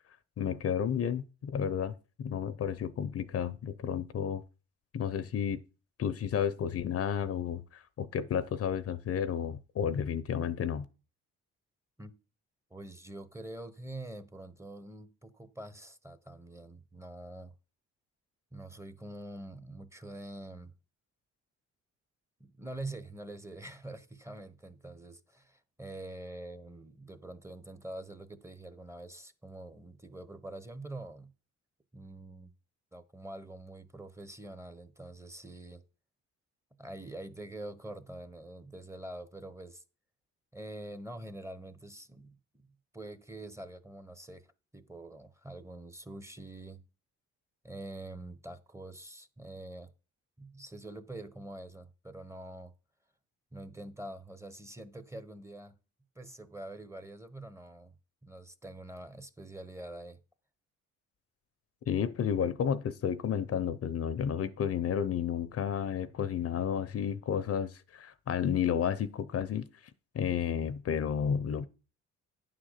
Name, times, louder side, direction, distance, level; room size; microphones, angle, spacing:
voice 1, 0.4-4.4 4.9-5.6 6.0-10.9 61.9-69.6 70.1-71.7, left 8 dB, 50° left, 0.7 m, -32 dB
voice 2, 12.7-17.5 18.5-20.7 22.4-31.3 31.9-32.5 32.9-35.8 36.8-39.8 40.5-44.5 44.7-46.8 47.6-49.9 50.4-52.7 53.5-55.8 56.1-57.9 58.2-60.2, right 1 dB, 10° right, 0.9 m, -45 dB
9.5 x 3.7 x 6.5 m
cardioid pair, 90°, 30 cm